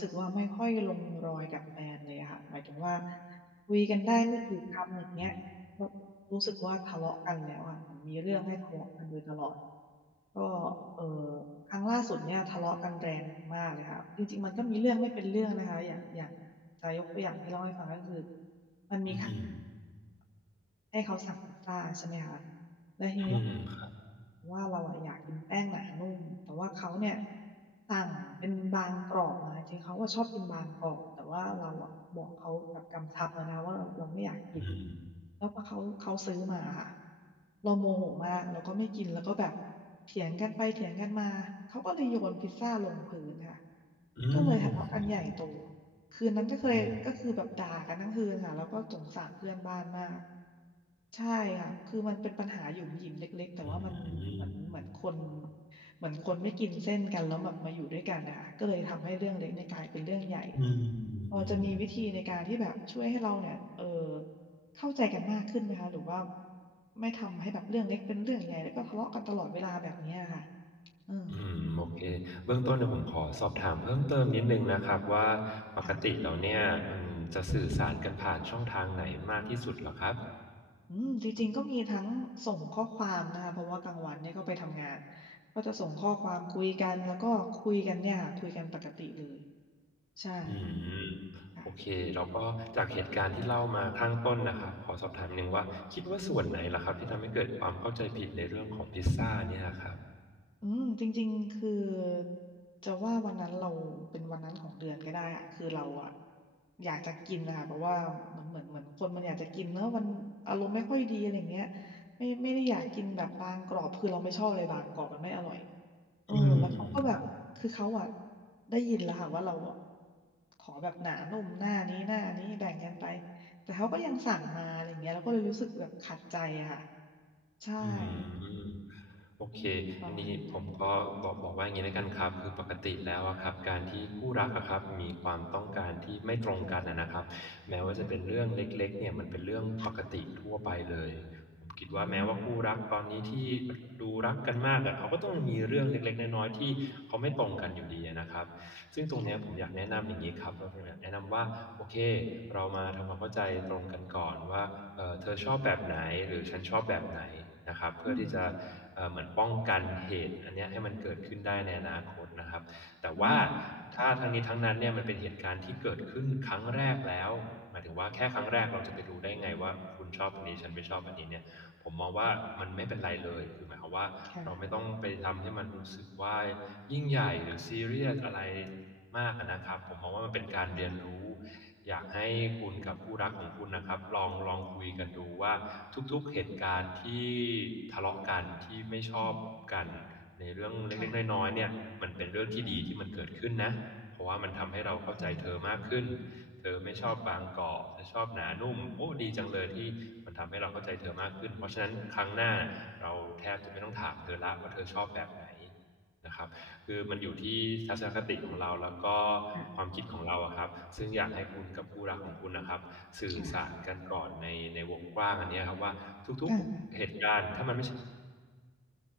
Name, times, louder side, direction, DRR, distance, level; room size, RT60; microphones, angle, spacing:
voice 1, 0.0-3.2 3.7-5.3 5.8-5.9 6.3-9.5 10.3-11.4 11.7-16.3 16.8-18.2 18.9-19.3 20.9-21.4 21.7-22.4 23.0-23.4 24.4-27.2 27.9-32.6 32.9-34.6 35.4-36.9 37.6-39.5 40.1-43.6 44.3-45.7 46.1-50.2 51.1-60.5 61.3-64.2 64.7-66.3 67.0-70.5 71.1-71.4 75.8-76.0 80.9-89.4 90.2-90.6 91.6-91.7 100.6-102.2 102.8-106.1 106.8-115.6 116.3-116.7 116.9-117.2 117.6-118.1 118.7-119.7 120.6-126.8 127.6-128.4 129.6-130.6 138.0-138.1 139.8-139.9 141.9-142.3 158.1-158.4 163.2-163.5 174.3-174.6 180.7-180.9 189.2-189.4 190.9-191.1 192.6-192.9 195.2-195.4 197.0-197.1 209.5-209.7 213.3-213.6 216.5-216.9, left 1 dB, 25° left, -2 dB, 2.0 m, -36 dB
voice 2, 19.1-19.6 23.2-23.9 34.5-35.0 44.2-45.1 46.6-46.9 53.6-54.5 60.5-61.8 71.3-80.1 90.4-100.0 116.3-117.2 127.8-129.1 129.4-143.6 144.0-154.7 155.0-167.4 167.7-178.7 179.1-189.3 189.7-191.7 192.0-193.8 194.1-200.1 200.3-205.7 206.2-216.5 216.9-217.9, left 1 dB, 85° left, -1 dB, 3.4 m, -35 dB
26.0 x 25.5 x 7.6 m, 1.5 s
head